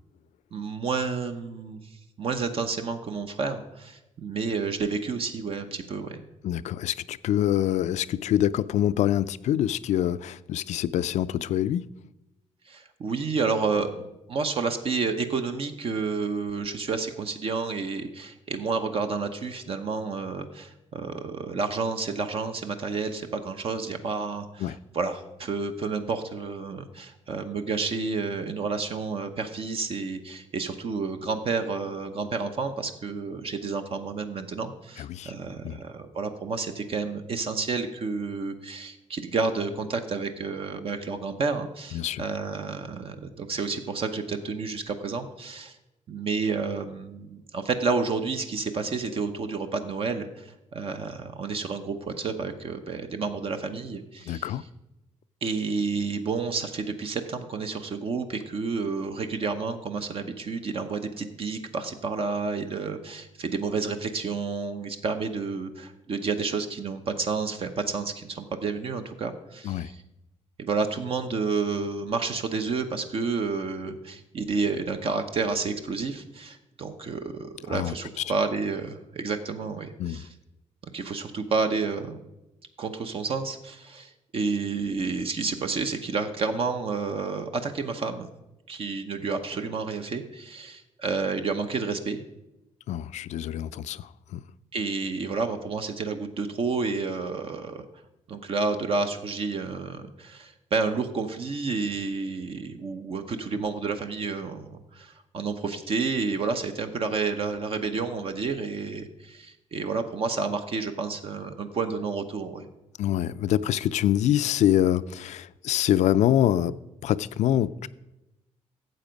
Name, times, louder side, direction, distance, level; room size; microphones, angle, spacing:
voice 1, 0.5-1.9 2.2-6.2 12.7-14.0 14.3-45.8 46.1-54.4 55.4-70.0 70.6-80.3 80.9-82.2 82.8-88.3 88.7-92.2 94.7-97.8 98.3-112.7, right 4 dB, 50° right, 0.8 m, -30 dB
voice 2, 6.4-11.8 24.6-24.8 35.0-35.3 35.6-35.8 41.9-42.2 54.3-54.6 69.6-69.9 77.7-78.2 80.0-80.2 92.9-94.4 113.0-117.9, left 11 dB, 75° left, 0.4 m, -25 dB
12.0 x 7.8 x 5.2 m
cardioid pair, 120°, 12 cm